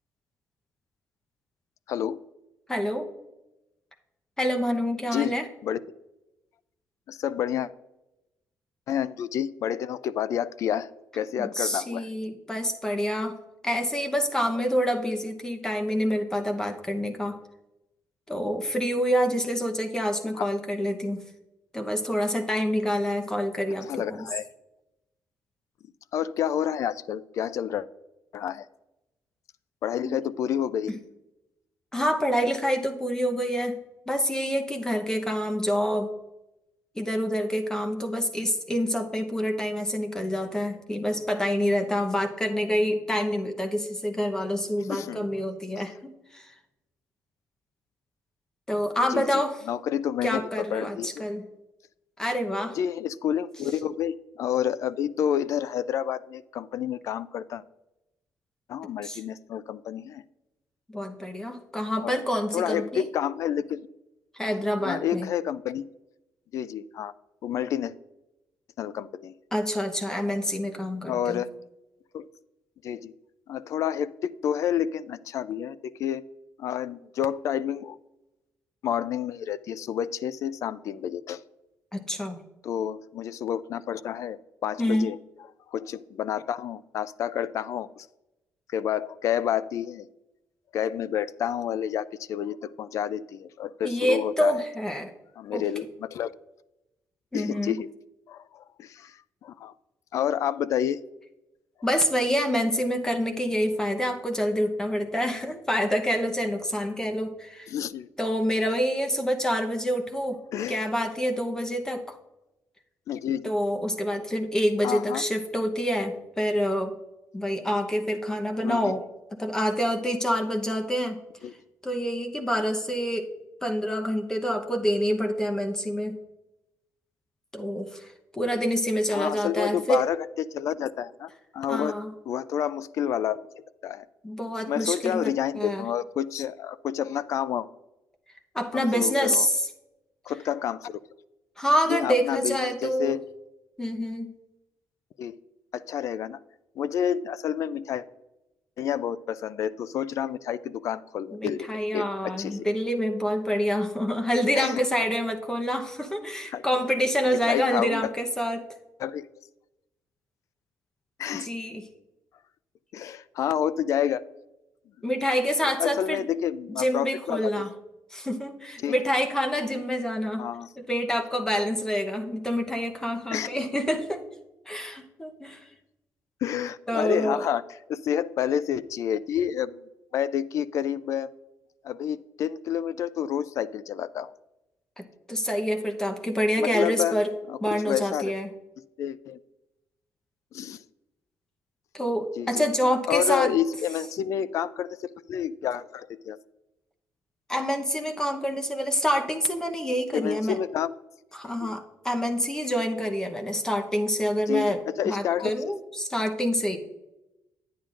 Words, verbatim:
Hello. Hello. Hello Bhanu, क्या जी। हाल है? बड़े सब बढ़िया है अंजू जी, बड़े दिनों के बाद याद किया। कैसे याद करना हुआ है? जी बस बढ़िया। ऐसे ही बस काम में थोड़ा बिजी थी, टाइम ही नहीं मिल पाता बात करने का। तो फ्री हुई आज, इसलिए सोचा कि आज मैं कॉल कर लेती हूँ। तो बस थोड़ा सा टाइम निकाला है, कॉल करी अच्छा आपके लग रहा पास। है। और क्या हो रहा है आजकल, क्या चल रहा है? पढ़ाई लिखाई तो पूरी हो गई? हाँ, पढ़ाई लिखाई तो पूरी हो गई है। बस यही है कि घर के काम, जॉब, इधर उधर के काम, तो बस इस इन सब में पूरा टाइम ऐसे निकल जाता है कि बस पता ही नहीं रहता, बात करने का ही टाइम नहीं मिलता किसी से, घर वालों से भी बात कम ही होती है। तो आप जी जी, बताओ, नौकरी तो क्या मैंने भी कर रहे पकड़ हो ली है। आजकल? अरे वाह। जी, स्कूलिंग पूरी हो गई। और अभी तो इधर हैदराबाद में एक कंपनी में काम करता हूँ, अच्छा, मल्टीनेशनल कंपनी है। बहुत बढ़िया। कहाँ पर, और कौन सी थोड़ा कंपनी? हेक्टिक काम है लेकिन अ, हैदराबाद में? एक है कंपनी। जी जी हाँ, वो मल्टीनेशनल कंपनी है। अच्छा अच्छा, एम एन सी में काम करते और हो? तो, जी जी, अ, थोड़ा हेक्टिक तो है लेकिन अच्छा भी है। देखिए, जॉब टाइमिंग मॉर्निंग में ही रहती है, सुबह छः से शाम तीन बजे तक। अच्छा। तो मुझे सुबह उठना पड़ता है पाँच बजे। हम्म। कुछ बनाता हूँ, नाश्ता करता हूँ, उसके बाद कैब आती है। कैब में बैठता हूँ, वाले जाके छः बजे तक पहुँचा देती है और फिर ये शुरू तो होता है है। अ, मेरे ओके। मतलब जी। हम्म। हाँ। और आप बताइए। बस वही है, एम एन सी में करने के यही फायदे, आपको जल्दी उठना पड़ता है। फायदा कह लो चाहे नुकसान कह लो। तो मेरा वही है, सुबह चार बजे उठो, कैब आती है दो बजे तक। जी जी। तो उसके बाद फिर एक बजे हाँ तक हाँ। शिफ्ट होती है। फिर अ, वही आके फिर खाना बनाओ। हम्म। मतलब आते आते ही चार बज जाते हैं। जी तो यही है कि बारह से पंद्रह घंटे तो आपको देने ही पड़ते हैं एम एन सी में। तो पूरा दिन इसी में चला हाँ, असल में जाता वो है जो फिर। बारह घंटे चला जाता है ना, हाँ, वह हाँ, वह थोड़ा मुश्किल वाला मुझे लगता है। बहुत मैं सोच रहा मुश्किल हूँ रिजाइन लगता दे है। दूँ और कुछ कुछ अपना काम अपना वाम शुरू बिजनेस। करूँ, खुद का काम शुरू करूँ। हाँ, जी अगर हाँ, अपना देखा जाए बिजनेस तो। जैसे। हम्म हम्म। जी, अच्छा रहेगा ना। मुझे असल में मिठाइयाँ बहुत पसंद है, तो सोच रहा हूँ मिठाई की दुकान खोल लूँ दिल्ली में एक अच्छी मिठाइयाँ सी। दिल्ली में बहुत बढ़िया। हल्दीराम के साइड में मत खोलना। कंपटीशन हो मिठाई जाएगा खाऊंगा हल्दीराम के साथ। तभी। जी। हाँ, हो तो जाएगा। मिठाई के साथ साथ असल फिर में देखिए, जिम भी प्रॉफिट वाला खोलना। भी। जी मिठाई खाना, जिम में जाना। हाँ। पेट आपका बैलेंस रहेगा, नहीं तो मिठाइयाँ खा खा के। अरे हाँ हाँ, तो सेहत पहले से अच्छी है जी। अ, मैं देखिए करीब अ, अभी टेन किलोमीटर तो रोज साइकिल चलाता हूँ। तो सही है, फिर तो आपकी बढ़िया मतलब कैलोरीज पर अ, कुछ बर्न हो वैसा जाती है। रहे जिससे। तो जी जी। अच्छा, जॉब के और इस साथ। एमएनसी में काम करने से पहले क्या करते थे आप? एम एन सी में काम करने से पहले स्टार्टिंग से मैंने यही करी है। एमएनसी मैं में काम। हाँ हाँ, एम एन सी ही ज्वाइन करी है मैंने स्टार्टिंग से, अगर जी। मैं अच्छा, बात स्टार्टिंग से। करूँ स्टार्टिंग से ही।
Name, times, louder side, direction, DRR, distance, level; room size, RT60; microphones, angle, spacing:
voice 1, 1.9-2.2 5.1-5.8 7.1-7.7 8.9-10.9 11.1-12.1 20.3-20.5 23.8-24.5 26.1-27.9 28.3-28.7 29.8-30.9 44.9-45.3 45.8-45.9 49.1-51.1 52.7-57.6 58.7-60.2 62.0-62.2 62.5-63.9 64.8-65.8 66.5-67.1 67.4-67.9 68.8-69.3 71.1-71.5 72.1-72.3 72.8-73.1 73.5-76.2 76.6-78.0 78.8-81.4 82.6-85.2 85.7-88.1 88.7-90.1 90.7-94.6 95.4-96.3 97.3-97.9 98.3-99.7 100.1-101.0 107.7-108.1 110.5-110.8 113.1-113.5 114.8-115.2 118.6-118.9 121.4-121.5 129.1-130.3 130.5-131.9 132.3-134.1 134.7-137.7 138.7-139.5 140.3-141.0 141.9-143.2 145.2-145.4 145.7-146.4 146.8-148.0 148.8-152.7 154.6-154.8 156.5-156.6 157.2-158.1 159.0-159.3 161.2-161.5 162.9-164.2 165.8-167.6 168.8-169.0 170.4-170.7 173.3-173.6 176.4-177.6 177.9-181.3 181.8-184.3 186.6-187.2 187.5-188.3 189.0-189.4 190.5-190.8 192.4-192.6 193.1-196.4 200.1-200.9 201.4-201.7 204.5-205.8, left 9 dB, 60° left, 16 dB, 0.3 m, -29 dB
voice 2, 2.7-3.1 4.4-5.4 11.4-13.4 13.6-17.4 18.3-21.2 21.7-24.3 30.0-30.1 30.9-31.0 31.9-33.8 34.1-36.1 36.9-46.5 48.7-49.6 50.2-51.4 52.2-52.8 59.0-59.2 60.9-63.0 64.3-65.3 69.5-71.4 81.9-82.4 84.8-85.1 93.8-95.1 95.5-95.6 97.3-97.8 101.8-107.7 108.2-110.4 110.7-112.2 113.4-116.9 117.3-119.0 119.3-121.2 121.8-123.3 123.6-126.2 127.5-130.1 131.7-132.1 134.2-135.9 138.5-139.6 141.6-143.2 143.8-144.3 151.3-158.6 161.3-161.9 165.0-166.2 166.8-167.7 168.1-170.5 170.8-174.2 174.7-175.6 176.9-177.5 185.0-187.3 187.6-188.5 191.9-193.5 197.5-200.6 201.3-204.8 205.0-206.8, equal, 10° left, 4 dB, 0.9 m, -27 dB
10.0 x 9.3 x 2.5 m, 0.94 s
cardioid pair, 145°, 6 cm